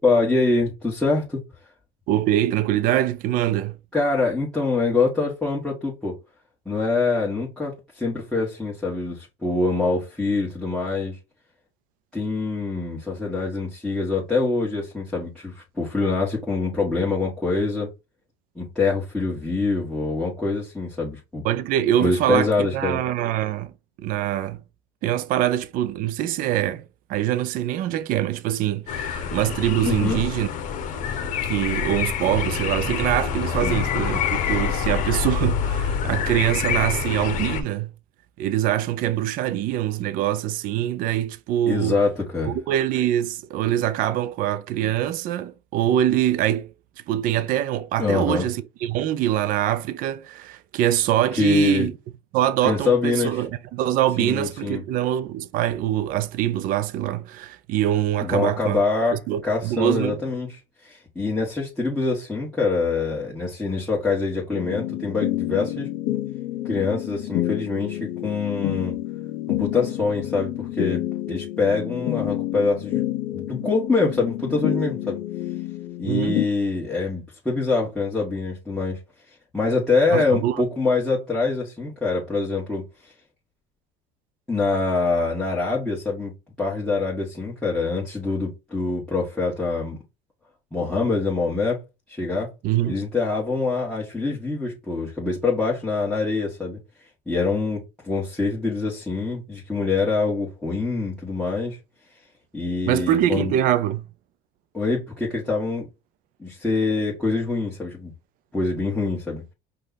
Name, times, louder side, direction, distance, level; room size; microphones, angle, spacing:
voice 1, 0.0-1.4 3.9-6.1 6.6-11.2 12.1-17.9 18.5-21.4 22.0-23.0 29.8-30.2 33.6-33.8 41.7-42.6 48.0-48.4 51.3-51.9 52.6-53.4 54.2-54.8 58.2-65.9 66.6-68.9 69.6-71.0 71.3-73.0 73.3-75.2 76.0-79.0 79.5-83.1 84.5-86.3 86.6-90.0 90.7-91.8 92.1-92.5 92.9-96.8 97.3-101.8 102.5-103.5 104.7-105.9 106.4-108.1 108.5-109.4, left 3 dB, 5° left, 1.6 m, -24 dB
voice 2, 2.1-3.8 21.4-23.7 24.0-24.6 25.0-26.8 27.1-30.5 31.1-37.9 38.4-42.0 42.5-46.7 47.1-51.9 52.3-58.8 59.1-60.2 76.0-76.4 80.1-80.6 92.6-93.0 102.9-104.1, right 12 dB, 65° right, 0.5 m, -24 dB
sound 1, 28.9-37.6, left 7 dB, 55° left, 0.9 m, -26 dB
sound 2, 64.5-76.5, left 15 dB, 70° left, 0.5 m, -29 dB
5.2 x 2.4 x 4.0 m
cardioid pair, 120°, 16 cm